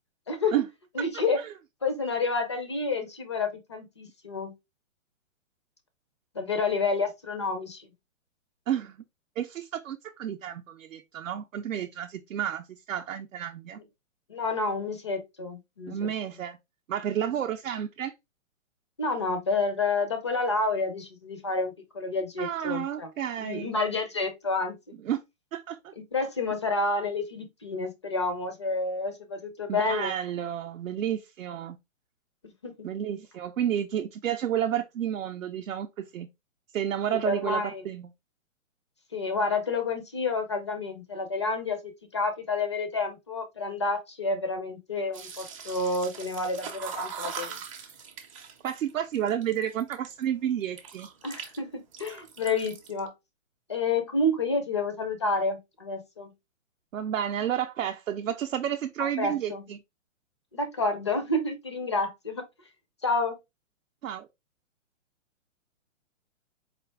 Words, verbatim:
Perché poi sono arrivata lì e il cibo era piccantissimo, davvero a livelli astronomici. E sei stato un sacco di tempo, mi hai detto, no? Quanto mi hai detto? Una settimana sei stata in Thailandia? No, no, un mesetto, un Un mesetto. mese? Ma per lavoro sempre? No, no, per dopo la laurea ho deciso di fare un piccolo viaggetto, Ah, cioè ok. un bel viaggetto anzi. Il prossimo sarà nelle Filippine, speriamo, se se va tutto bene. Bello, bellissimo, bellissimo. Quindi ti, ti piace quella parte di mondo, diciamo così. Sei Sì, innamorata di quella parte ormai di mondo. sì, guarda, te lo consiglio caldamente. La Thailandia, se ti capita di avere tempo per andarci, è veramente un posto che ne vale davvero tanto la pena. Quasi quasi vado a vedere quanto costano i biglietti. Bravissima. E comunque io ti devo salutare adesso. Va bene, allora a presto, ti faccio sapere se A trovo i presto. biglietti. D'accordo, ti ringrazio. Ciao. Ciao.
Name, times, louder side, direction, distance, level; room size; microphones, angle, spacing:
voice 1, 0.3-0.6 0.9-1.4 1.8-4.5 6.3-7.9 14.3-16.1 19.0-23.1 23.4-25.0 26.0-30.1 32.6-32.7 37.1-37.8 39.1-47.5 51.2-53.1 53.7-56.3 59.2-59.6 60.5-62.4 63.0-63.4, left 3 dB, 25° left, 0.3 m, -29 dB
voice 2, 8.7-9.0 9.4-13.8 15.9-16.6 16.9-18.1 22.4-23.7 25.0-25.2 25.5-25.9 29.7-31.8 32.8-35.9 36.1-36.3 36.7-38.1 48.6-51.1 56.9-59.8 64.0-64.3, right 10 dB, 85° right, 0.6 m, -31 dB
sound 1, 45.1-50.2 50.6-51.6 51.8-53.1, right 7 dB, 25° right, 0.6 m, -41 dB
4.3 x 2.5 x 3.1 m
hypercardioid pair, 150°, 39 cm